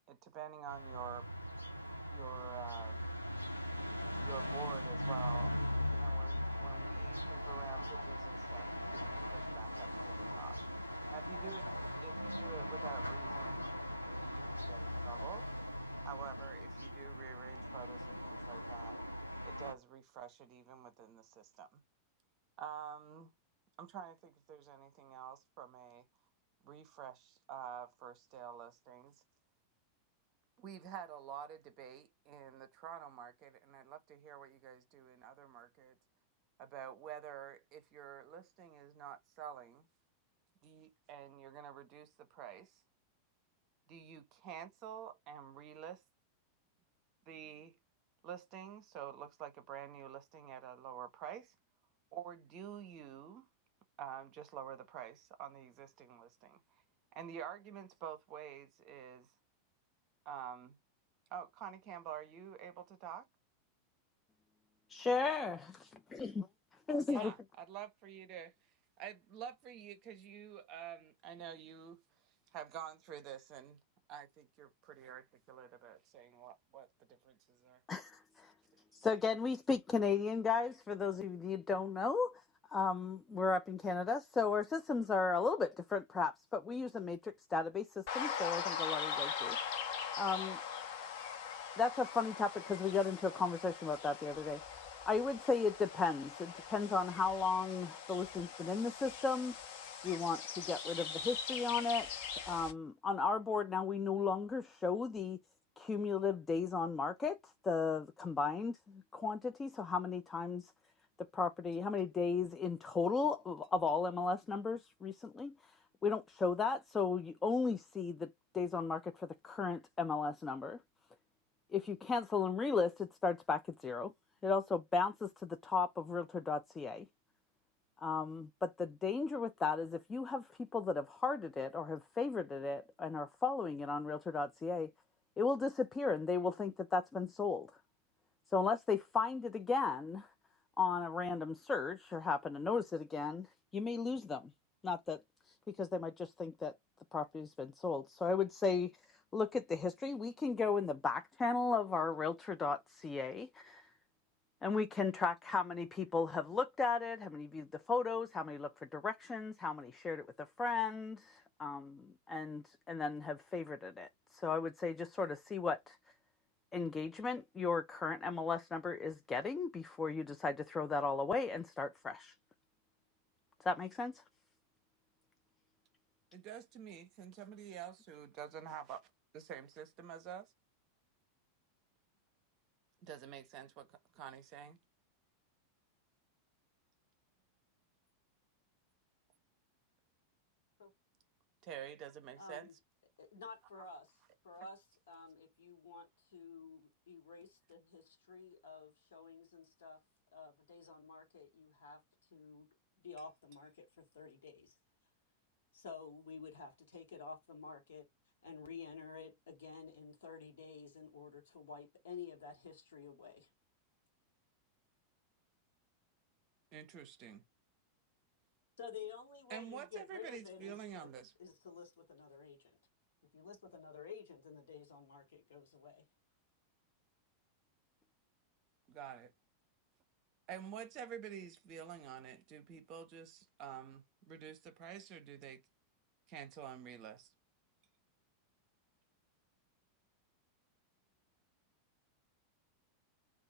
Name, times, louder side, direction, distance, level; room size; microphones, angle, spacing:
voice 1, 0.1-1.3 2.1-3.0 4.2-5.5 5.8-10.6 11.1-11.7 12.0-13.7 14.1-15.5 16.0-19.0 19.4-21.8 22.6-23.3 23.8-26.0 26.6-29.1 30.6-35.9 36.6-39.9 40.6-42.8 43.9-46.0 47.3-47.8 48.2-51.5 52.1-53.5 54.0-56.6 57.1-59.3 60.3-60.8 61.3-63.3 67.1-68.5 69.0-72.0 72.5-73.8 74.1-77.8 176.3-179.0 179.3-180.5 183.0-184.8 191.6-192.7 216.7-217.4 219.5-221.3 228.9-229.3 230.5-235.6 236.3-237.3, right 9 dB, 40° right, 0.7 m, -49 dB
sound 1, 0.7-19.7, left 1 dB, 90° left, 0.5 m, -39 dB
voice 2, 64.9-66.5 66.9-67.3 77.9-78.5 78.9-82.4 82.7-89.6 90.2-90.6 91.8-94.8 95.1-99.5 100.0-105.4 105.8-110.7 111.3-115.5 116.0-120.8 121.7-124.1 124.4-127.1 128.0-134.9 135.4-137.7 138.5-140.3 140.8-143.5 143.7-144.5 144.8-145.2 145.7-146.7 147.1-148.9 149.3-153.9 154.6-166.0 166.7-172.3 173.6-174.2, left 4 dB, 15° left, 0.4 m, -35 dB
sound 2, 88.1-102.7, left 7 dB, 45° left, 0.8 m, -42 dB
voice 3, 192.4-192.7 193.2-200.0 200.3-202.0 202.3-202.7 203.0-204.7 205.7-208.1 208.4-213.5 218.8-221.1 221.4-222.8 223.3-226.0, left 5 dB, 60° left, 1.3 m, -51 dB
2.6 x 2.3 x 3.9 m
figure-of-eight pair, 90°, 0 cm